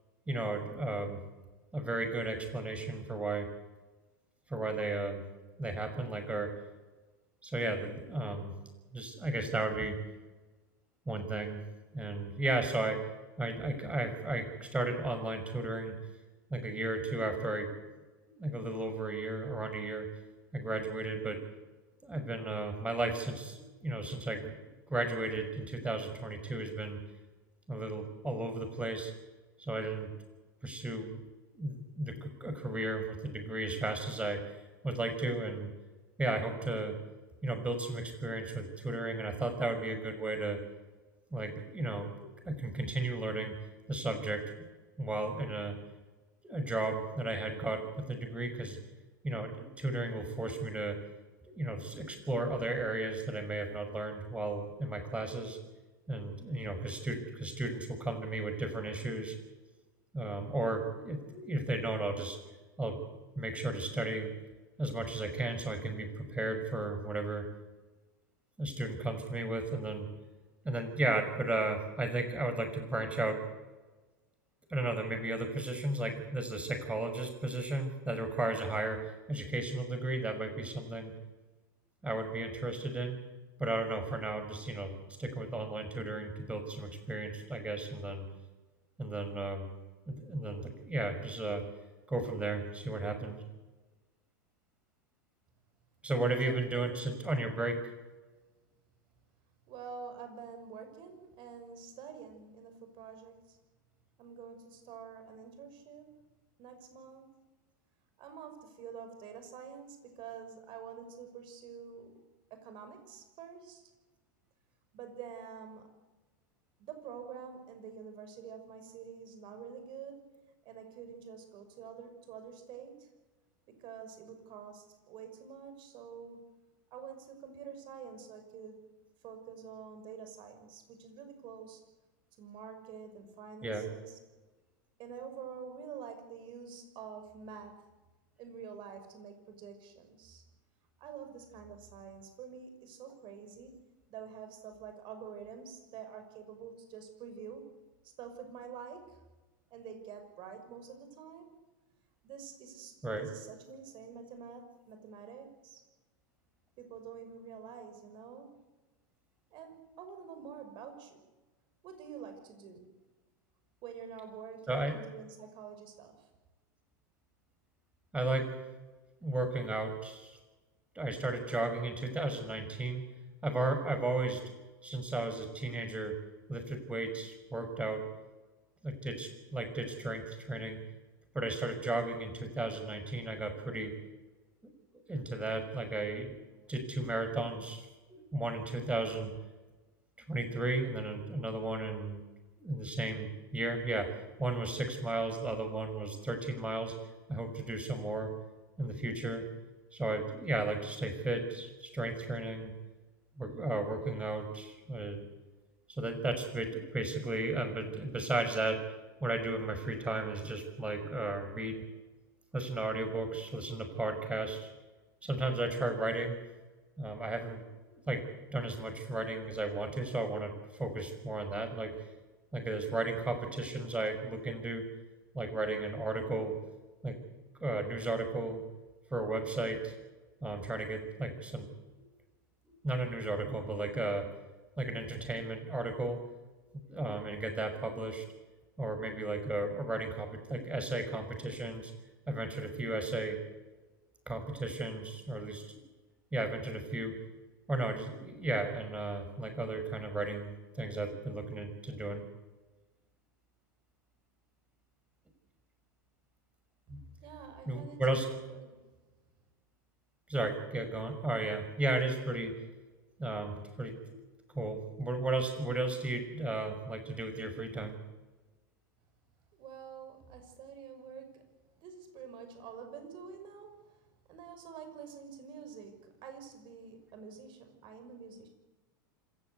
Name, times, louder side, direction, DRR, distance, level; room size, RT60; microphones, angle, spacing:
voice 1, 0.3-1.2 1.7-3.5 4.5-5.2 5.6-6.5 7.4-8.5 8.9-10.0 11.1-11.6 11.9-13.0 13.4-15.9 16.5-17.7 18.3-20.1 20.5-21.4 22.0-24.5 24.9-27.0 27.7-29.1 29.6-30.1 30.6-31.2 31.5-34.4 34.8-35.7 36.2-37.0 37.4-40.6 41.3-43.5 43.9-44.4 45.0-45.8 46.4-48.8 49.2-51.0 51.5-55.6 56.1-59.3 60.1-62.4 62.8-63.0 63.4-64.3 64.8-67.5 68.6-70.1 70.6-73.4 74.7-81.1 82.0-83.2 83.6-84.9 85.2-88.3 89.0-89.7 90.1-91.6 92.1-93.4 96.0-97.9 133.6-133.9 153.0-153.3 164.7-165.0 168.1-168.5 169.2-170.4 170.9-173.0 173.4-174.4 174.8-176.1 176.5-178.0 178.8-180.8 181.3-183.9 184.6-186.3 186.7-187.9 188.2-189.3 190.3-192.2 192.6-194.1 194.4-196.9 197.3-198.3 198.8-199.4 199.9-202.7 203.4-205.2 205.9-208.8 209.2-211.8 212.5-214.7 215.2-216.4 217.0-217.6 217.9-218.2 218.5-222.0 222.5-224.8 225.3-226.6 227.0-227.2 227.6-228.6 229.1-229.9 230.4-231.7 232.0-232.1 232.8-234.2 234.8-236.2 236.7-238.2 238.8-241.9 242.3-243.4 244.3-245.7 246.3-247.1 247.7-252.2 256.9-257.0 257.7-258.3 260.3-262.5 263.2-264.2 264.5-268.0, right 2 dB, 10° right, 7 dB, 6.0 m, -34 dB
voice 2, 96.3-97.4 99.7-103.6 104.2-106.2 106.6-107.3 108.2-113.9 114.9-115.9 116.8-123.1 123.7-126.6 126.9-128.8 129.2-131.8 132.4-134.2 135.0-137.9 138.4-140.4 141.0-143.7 144.1-147.7 148.2-149.2 149.7-151.5 152.2-155.8 156.8-158.6 159.5-161.2 161.8-162.9 163.8-166.3 257.2-258.0 258.3-258.8 269.5-271.4 271.8-278.5, right 7 dB, 45° right, 7 dB, 6.0 m, -47 dB
26.5 x 15.0 x 8.2 m, 1.2 s
hypercardioid pair, 95°, 11 cm